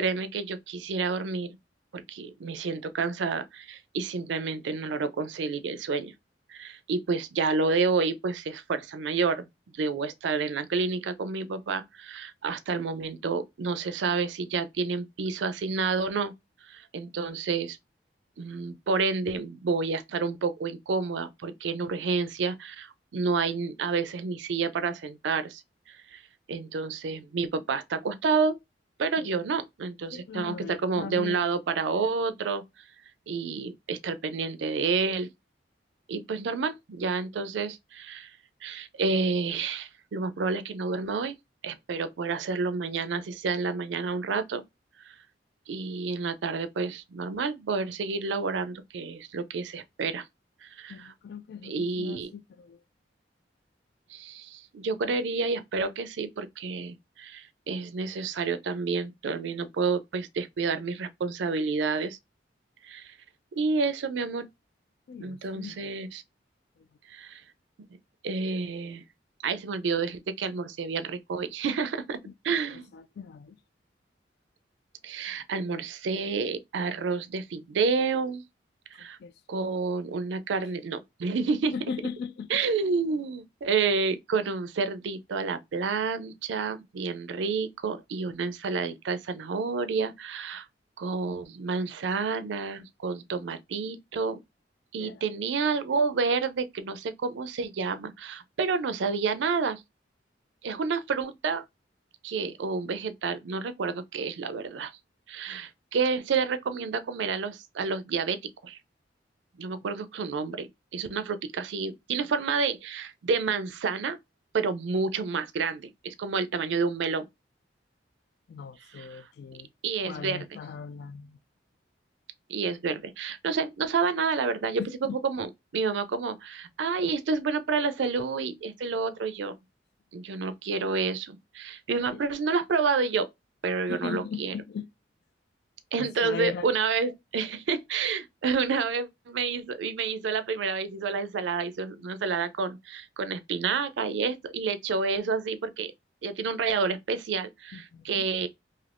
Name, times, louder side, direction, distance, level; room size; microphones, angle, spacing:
voice 1, 0.0-1.6 1.9-6.1 6.5-9.5 9.7-16.3 16.7-17.8 18.4-25.6 25.9-26.2 26.5-28.6 29.0-32.6 33.3-35.3 36.1-38.3 38.6-41.4 41.6-44.6 45.1-45.2 45.7-50.2 50.6-51.1 51.6-52.3 54.1-62.2 62.8-63.1 63.5-64.5 65.2-66.2 67.1-67.4 68.2-69.0 69.4-72.2 72.4-72.9 75.0-78.4 78.9-79.2 79.5-81.7 82.5-90.7 91.0-94.4 94.9-99.8 100.6-101.6 102.2-104.9 105.3-108.8 109.6-114.2 114.5-117.3 118.9-119.2 119.8-120.5 122.5-124.8 125.2-129.5 130.1-133.3 133.6-134.5 135.9-145.9 146.2-148.5, right 4 dB, 75° right, 0.4 m, -29 dB
voice 2, 30.1-31.5 50.9-52.8 65.1-65.9 72.2-72.3 72.9-73.6 79.2-79.3 81.7-82.5 95.0-95.2 118.5-119.7 120.0-121.4 124.8-125.2 132.1-132.2 133.9-134.9 136.0-136.7 147.7-148.3, left 6 dB, 60° left, 0.3 m, -38 dB
2.7 x 2.5 x 3.3 m
head